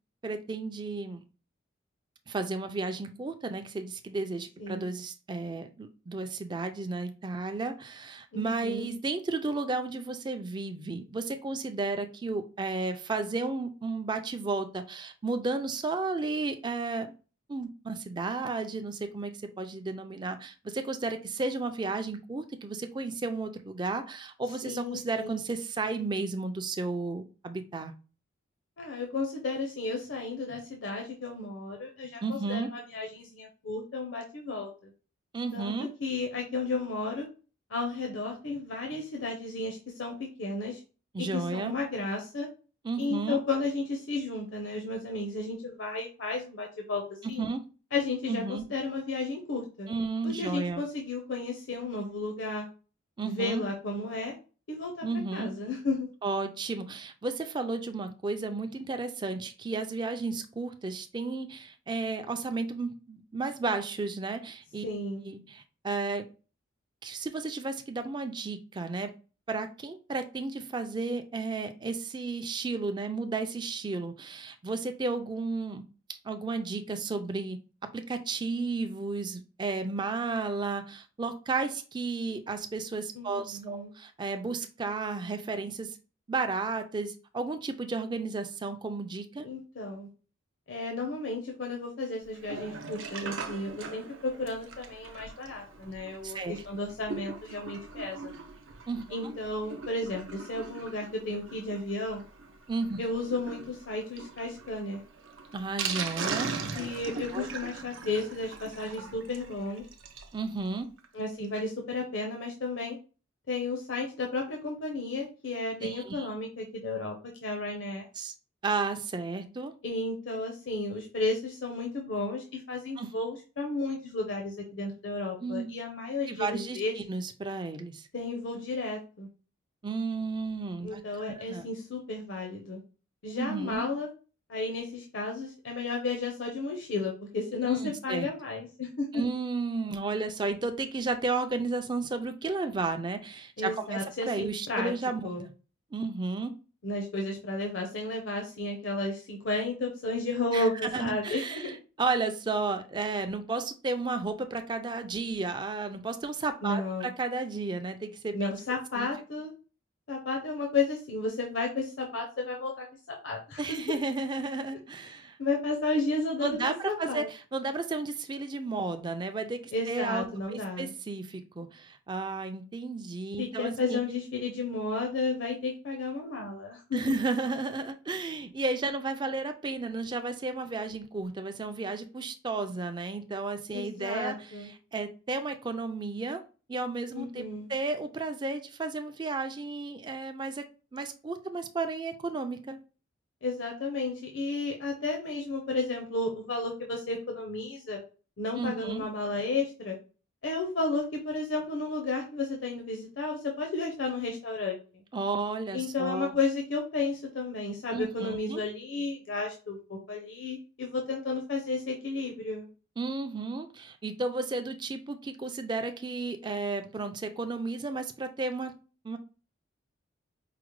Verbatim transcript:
pretende fazer uma viagem curta, né, que você disse que deseja ir pra Sim. dois eh, duas cidades na Itália, mas Uhum. dentro do lugar onde você vive, você considera que o eh, fazer um um bate e volta, mudando só ali, eh, um uma cidade, não sei como é que você pode denominar, você considera que seja uma viagem curta, que você conheceu um outro lugar, ou você só Sim, considera quando sim. você sai mesmo do seu habitat? Ah, eu considero assim, eu saindo da cidade que eu moro, eu já considero Uhum. uma viagenzinha curta, um bate e volta. Tanto Uhum. que aqui onde eu moro, ao redor tem várias cidadezinhas que são pequenas e que são Joia. uma graça. E então Uhum. quando a gente se junta, né, os meus amigos, a gente vai e faz um bate e volta assim, Uhum. a gente já Uhum. considera uma viagem curta. Hum, Porque a gente joia. conseguiu conhecer um novo lugar, ver Uhum. lá como é e voltar pra Uhum. casa. Ótimo. Você falou de uma coisa muito interessante, que as viagens curtas têm, eh, orçamento m mais baixos, né. Sim. E, eh, que se você tivesse que dar uma dica, né, pra quem pretende fazer, eh, esse estilo, né, mudar esse estilo, você tem algum alguma dica sobre aplicativos, eh, mala, locais que as pessoas possam, Uhum. eh, buscar referências baratas, algum tipo de organização como dica? Então, eh, normalmente quando eu vou fazer essas viagens curtas, assim, eu tô sempre procurando também o mais barato, né, o a questão do Certo. orçamento realmente pesa. Uhum. Então, por exemplo, se é algum lugar que eu tenho que ir de avião, Uhum. eu uso muito o site o Skyscanner. Ah, Que eu costumo joia. achar preço das passagens super bons. Uhum. Assim, vale super a pena, mas também tem o site da própria companhia, que é bem Sim. econômica aqui da Europa, que é a Ryanair. S ah, certo. Então, assim, os preços são muito bons e fazem Uhum. voos pra muitos lugares aqui dentro da Europa, Hum. e a Tem maioria vários desses destinos pra eles. tem voo direto. Hum, Então é é, bacana. assim, super válido. Já a Uhum. mala, aí nesses casos é melhor viajar só de mochila, porque senão Hum, você paga certo. mais. Hum, olha só, então tem que já ter uma organização sobre o que levar, né. Já começa Exato, ser, por aí, assim, o estilo já prático. muda. Uhum. Nas coisas pra levar, sem levar, assim, aquelas cinquenta opções de roupa, sabe. Olha só, é, não posso ter uma roupa pra cada dia, ah, não posso ter um sapato pra Não. cada dia, né, tem que ser bem Não, específico. sapato sapato é uma coisa assim, você vai com esse sapato, você vai voltar com esse sapato. Vai passar os dias Não andando com dá esse pra fazer sapato. não dá pra ser um desfile de moda, né, vai ter que ser Exato, algo não bem dá. específico. Ah, entendi. Se Então, quer fazer assim um desfile de moda, vai ter que pagar uma mala. E aí já não vai valer a pena, não já vai ser uma viagem curta, vai ser uma viagem custosa, né. Então, assim, a ideia Exato. é ter uma economia e ao mesmo tempo Uhum. ter o prazer de fazer uma viagem, eh, mais e mais curta, mas porém econômica. Exatamente. E até mesmo, por exemplo, o valor que você economiza, não pagando uma Uhum. mala extra, é o valor que, por exemplo, no lugar que você tá indo visitar, você pode gastar no restaurante. Olha Então é uma só. coisa que eu penso também, sabe, eu economizo Uhum. ali, gasto um pouco ali, e vou tentando fazer esse equilíbrio. Uhum. Então você é do tipo que considera que, eh, pronto, você economiza, mas pra ter uma uma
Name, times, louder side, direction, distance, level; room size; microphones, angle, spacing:
voice 1, 0.2-1.2 2.3-17.1 17.5-19.3 19.6-27.9 32.2-32.7 35.3-35.9 41.1-41.7 42.8-43.4 47.4-47.6 48.3-48.6 49.9-50.8 53.2-53.6 55.0-55.5 56.2-64.8 65.2-66.3 67.0-69.1 69.5-75.8 76.1-86.0 86.3-89.5 96.2-96.6 98.9-99.3 102.7-103.0 105.5-106.9 107.3-107.7 110.3-110.9 115.8-116.3 118.2-118.3 118.6-119.7 123.0-123.1 125.4-125.7 126.3-128.1 129.8-131.0 131.3-131.6 133.4-133.8 137.8-138.3 139.1-145.3 145.9-146.6 150.5-158.5 159.0-159.1 163.6-165.4 166.4-174.0 176.9-186.4 186.7-190.7 190.9-192.8 198.6-199.0 205.1-206.3 207.9-208.6 213.0-218.8 219.0-219.2, right 3 dB, 25° right, 0.3 m, -33 dB
voice 2, 4.6-4.9 8.3-8.9 24.6-25.5 28.8-34.9 35.5-37.3 37.7-40.8 41.2-42.5 43.0-47.0 47.3-47.5 47.9-48.4 48.7-49.9 50.2-52.7 53.2-54.3 54.7-55.1 55.3-56.1 64.8-65.2 83.1-83.9 89.4-90.1 90.7-98.3 99.1-102.2 103.0-105.0 106.8-109.8 111.1-113.0 113.5-117.2 117.4-118.0 119.8-126.9 128.1-129.3 130.8-132.8 133.2-134.1 134.5-139.2 143.6-144.9 145.2-145.4 146.8-151.8 156.6-157.1 158.3-159.5 160.1-162.9 163.2-163.8 165.4-167.3 169.7-170.9 173.4-177.0 183.7-184.7 187.1-187.7 193.4-198.0 198.4-200.0 200.4-205.0 205.7-212.7, left 3 dB, 75° left, 0.6 m, -33 dB
Sink (filling or washing), 92.3-110.4 110.7-110.8 111.0-111.1 111.4-111.5, right 5 dB, 85° right, 0.6 m, -40 dB
4.8 x 2.1 x 3.0 m
head